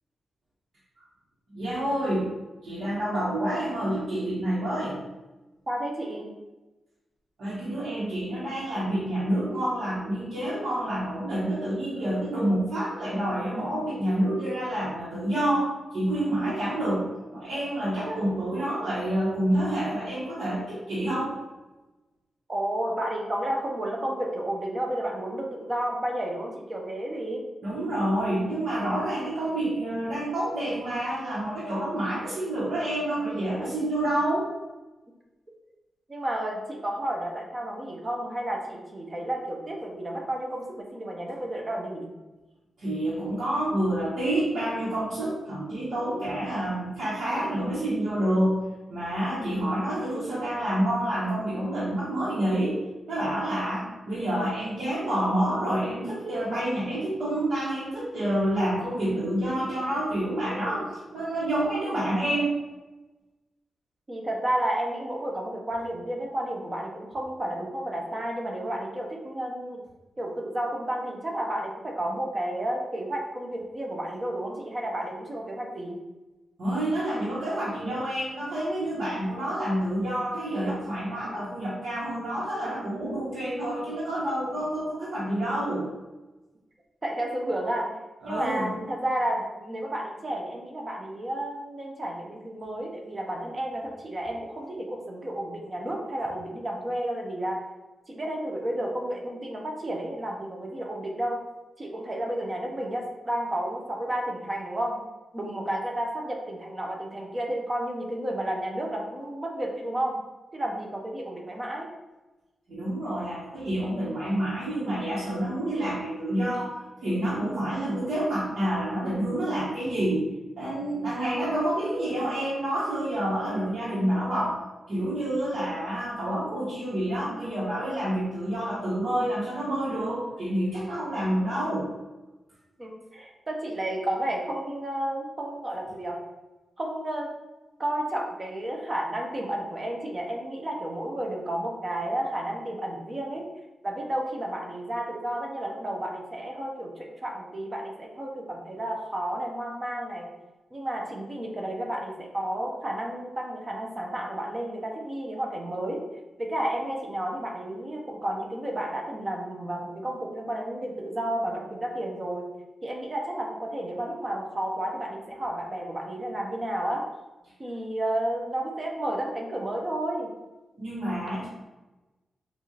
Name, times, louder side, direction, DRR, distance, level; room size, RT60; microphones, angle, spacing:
voice 1, 1.5-2.3 2.6-5.0 7.4-17.1 17.3-21.3 27.6-34.5 42.8-48.6 48.9-62.5 76.6-85.9 88.2-88.6 112.7-120.3 120.6-124.6 124.9-131.9 170.8-171.5, right 1 dB, 65° right, -10 dB, 1.3 m, -28 dB
voice 2, 5.7-6.3 18.0-18.2 22.5-27.4 36.1-42.1 49.3-49.7 59.5-59.8 60.4-60.9 64.1-69.8 70.2-76.0 87.0-87.9 88.2-97.6 98.1-101.4 101.8-105.0 105.3-110.2 110.5-111.9 132.8-136.2 136.8-137.3 137.8-143.4 143.8-150.3 150.7-156.0 156.4-162.5 162.8-167.0 167.6-170.3, right 1 dB, 20° right, 0 dB, 0.7 m, -31 dB
6.0 x 2.5 x 3.2 m, 1.1 s
wide cardioid pair, 175°, 0 cm